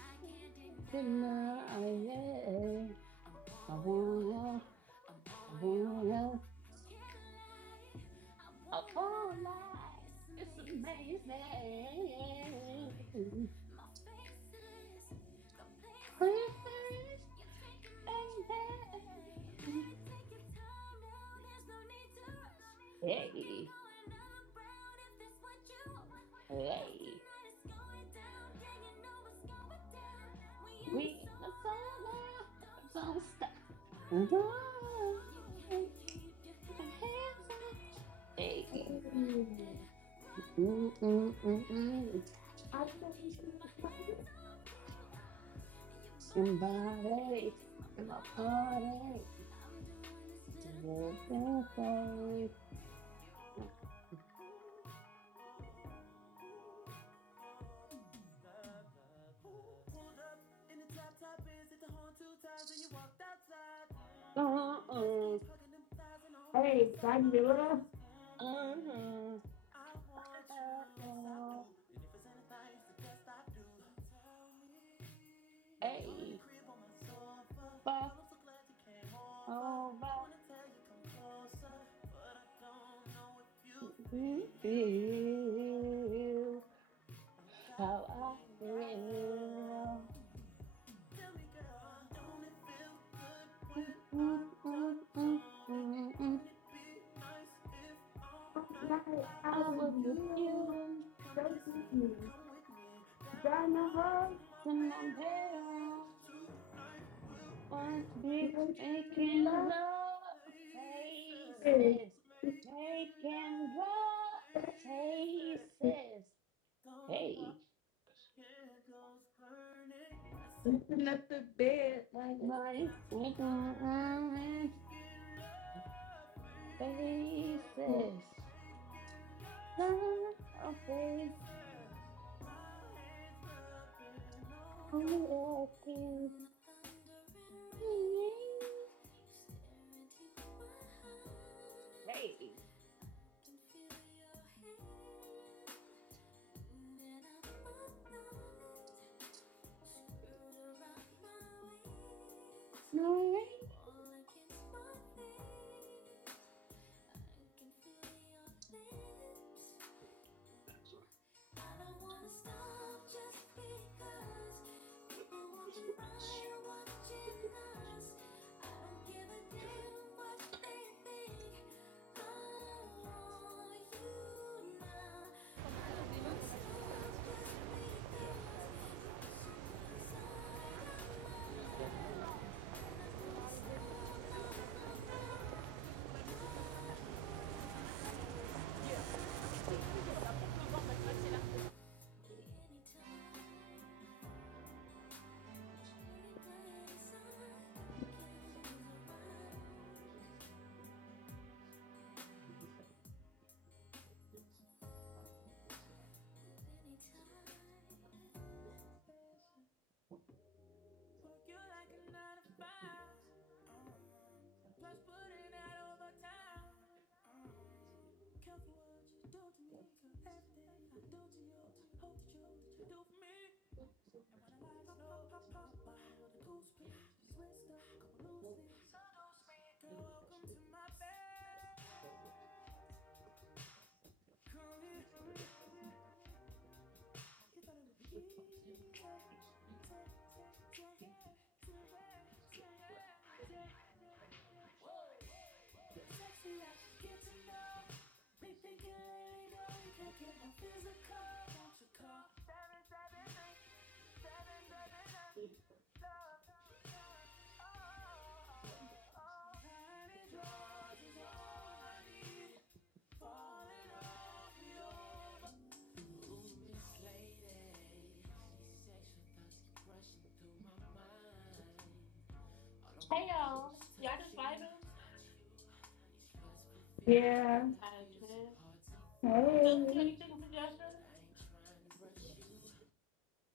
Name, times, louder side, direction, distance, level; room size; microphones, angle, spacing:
voice 1, 0.0-2.2 3.3-4.3 5.0-6.2 6.9-7.9 8.4-9.5 10.3-10.8 11.0-11.1 11.5-11.6 12.4-13.1 14.1-14.3 14.6-14.9 15.8-16.7 17.6-19.2 19.6-20.2 20.6-22.7 23.1-26.2 26.8-29.2 29.5-29.7 29.9-32.2 32.7-33.3 33.9-38.1 38.4-39.9 40.2-42.2 42.6-47.1 47.4-48.9 49.5-52.2 52.9-53.6 54.4-55.0 55.4-56.0 56.4-57.0 57.4-57.6 57.9-58.3 58.5-58.8 59.4-59.6 59.9-60.3 60.7-61.6 61.9-63.8 64.9-65.4 66.0-66.5 66.9-67.7 68.2-68.4 69.7-70.4 71.0-71.4 72.3-72.7 73.0-73.4 75.0-75.1 75.8-77.8 78.9-79.8 80.5-80.7 81.0-81.8 82.2-82.3 82.6-83.4 83.7-83.9 84.3-84.8 85.1-85.8 87.7-87.9 88.3-90.2 90.9-95.8 96.1-100.8 101.2-102.0 102.3-106.0 106.3-110.1 110.5-111.7 112.5-112.6 112.9-114.1 114.5-115.0 115.4-115.6 116.9-117.5 118.4-119.2 119.4-120.8 122.8-128.0 128.4-130.2 130.6-135.3 136.2-136.5 136.8-137.2 137.5-138.1 140.4-140.7 141.0-142.2 143.9-144.0 144.6-145.8 146.8-148.9 149.2-149.3 150.6-151.0 151.2-152.6 154.0-154.2 154.5-156.0 156.3-156.4 158.0-158.1 158.7-159.3 159.8-159.9 161.6-164.8 165.1-171.9 172.2-179.0 179.2-185.8 186.3-190.4 190.7-191.0 191.6-191.7 193.3-193.4 194.2-194.7 196.5-197.5 197.8-198.1 198.4-199.5 202.2-202.3 205.7-205.8 208.3-208.8 211.6-211.8 212.1-212.3 212.6-213.0 214.8-216.6 223.3-223.5 224.6-225.2 226.5-226.6 228.3-228.4 229.0-229.1 230.0-230.2 230.8-232.5 233.6-233.7 234.5-235.5 237.1-237.3 238.1-239.2 239.9-240.0 242.0-242.1 242.9-243.1 243.5-243.7 244.8-245.1 246.1-246.8 247.0-248.0 248.4-251.7 252.0-252.2 252.5-252.7 252.9-253.5 254.2-255.3 256.0-256.4 256.8-257.1 257.6-258.7 259.2-262.6 263.2-265.4 266.0-267.8 274.5-274.6 279.4-279.7 282.0-282.6, left 2 dB, 10° left, 2.1 m, -54 dB
voice 2, 0.9-2.9 3.7-4.6 5.5-6.4 6.8-6.9 8.7-10.0 10.4-13.5 16.2-17.2 17.5-17.6 18.1-18.8 19.7-19.8 23.0-23.6 26.5-27.2 30.9-32.4 32.9-33.2 34.1-35.2 35.7-35.9 36.8-37.7 38.4-39.0 40.6-42.2 46.2-47.5 48.0-49.2 50.6-52.5 53.6-53.7 62.6-62.9 64.4-65.4 68.4-69.4 70.5-71.6 75.8-76.4 77.9-78.1 79.5-80.2 83.8-86.8 87.5-90.0 94.1-94.4 94.6-95.4 95.7-96.4 99.5-101.0 104.6-106.0 106.3-106.5 107.7-108.5 108.8-110.3 110.7-112.1 112.6-114.4 114.8-116.2 117.1-117.5 118.1-118.3 122.4-124.7 126.8-128.3 129.8-131.3 134.9-136.3 137.8-138.9 142.1-142.5 152.9-153.7 160.8-161.0 165.7-165.8 166.2-166.4 169.6-169.8 192.3-192.4 195.8-195.9 200.1-200.2 202.8-202.9 210.1-210.2 219.7-219.8 223.8-223.9 224.1-224.2 228.4-228.5 229.9-230.0 239.7-239.8 243.4-243.5 246.0-246.1 255.4-255.5, right 7 dB, 25° right, 0.7 m, -40 dB
voice 3, 38.7-39.7 42.7-43.3 66.5-67.8 98.6-100.7 101.4-102.1 103.4-104.4 108.4-108.7 109.2-109.7 111.6-112.0 112.4-112.5 114.5-114.7 115.8-115.9 120.6-122.5 127.9-128.1 277.1-277.8 279.2-280.1, left 17 dB, 60° left, 0.6 m, -33 dB
sound 1, 175.6-191.7, right 17 dB, 65° right, 0.5 m, -45 dB
sound 2, 193.0-203.1, right 7 dB, 45° right, 2.2 m, -57 dB
voice 4, 273.1-273.7 274.0-275.2 277.8-278.5 279.6-281.0, left 11 dB, 80° left, 1.4 m, -43 dB
9.7 x 6.4 x 3.8 m
supercardioid pair, 120°, 17 cm